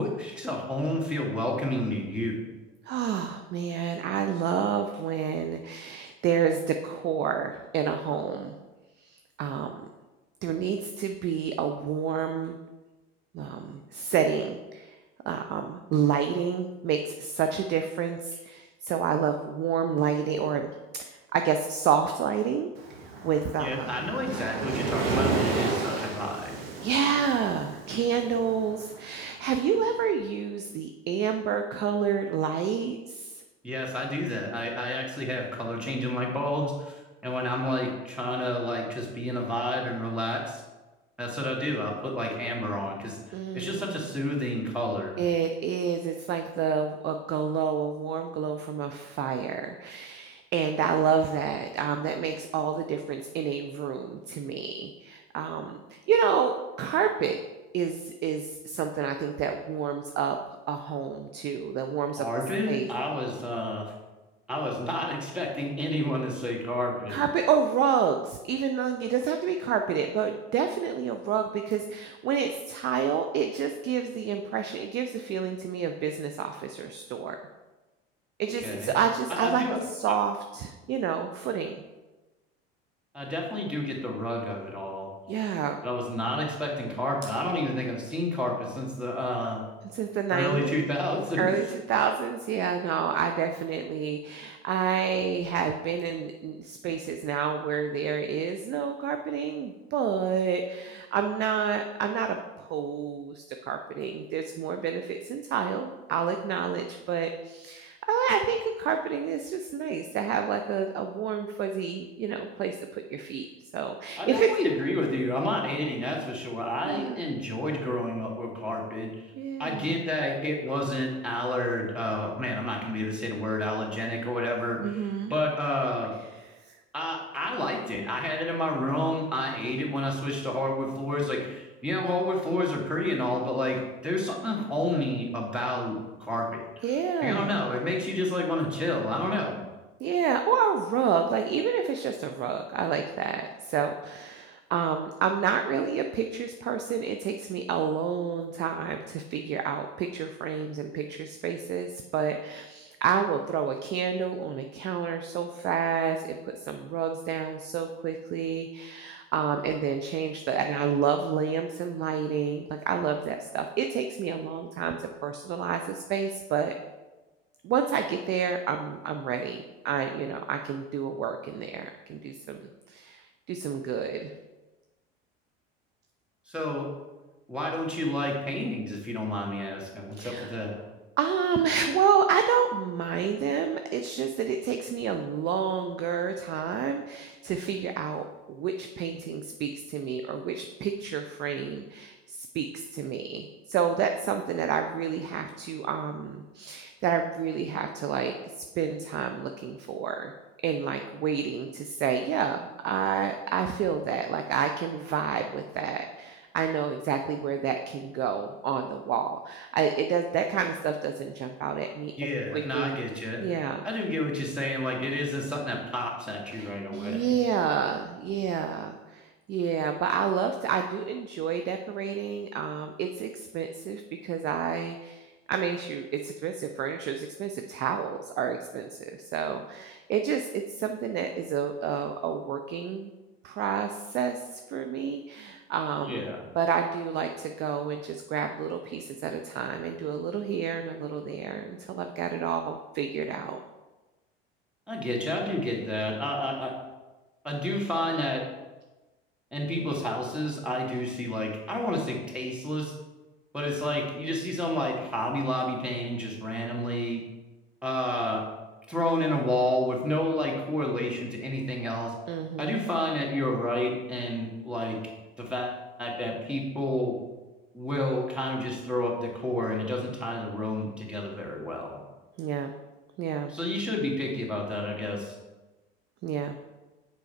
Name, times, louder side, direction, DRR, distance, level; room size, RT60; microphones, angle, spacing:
voice 1, 0.0-2.4 23.6-26.6 33.6-40.6 41.2-45.2 62.2-63.9 64.5-67.2 78.6-78.9 79.3-79.8 83.1-85.1 85.8-89.7 90.3-91.6 114.2-119.3 119.6-126.1 126.9-136.9 137.2-139.6 176.5-176.9 177.5-180.8 212.2-213.4 213.8-217.3 236.0-236.4 244.9-246.7 247.4-248.4 249.5-252.9 253.5-257.2 257.8-258.4 258.9-262.1 262.6-265.0 265.4-267.2 267.7-272.0 273.5-275.4, left 1 dB, 5° right, -1 dB, 1.8 m, -30 dB
voice 2, 2.9-8.5 9.0-9.7 10.4-12.6 13.3-15.0 15.3-22.7 23.0-23.9 26.8-33.4 43.3-44.1 45.2-57.4 57.7-60.4 60.7-62.2 62.7-62.9 67.1-77.4 78.4-79.6 79.9-81.8 85.3-85.8 87.3-87.4 89.9-90.9 91.4-113.5 113.7-114.5 116.8-117.2 119.3-120.0 124.8-125.4 126.7-126.8 136.8-137.7 140.0-166.7 167.6-172.6 172.9-174.3 180.1-180.5 181.2-200.3 200.6-212.1 212.5-213.0 213.4-213.8 216.5-233.1 233.4-236.2 236.5-243.6 262.3-262.8 272.4-272.7 273.2-273.5 276.2-276.6, right 8 dB, 35° right, 7 dB, 0.5 m, -29 dB
Waves surf, 22.8-29.9, right 4 dB, 65° right, 1.2 m, -32 dB
6.8 x 4.7 x 4.4 m, 1.1 s
figure-of-eight pair, 70°, 32 cm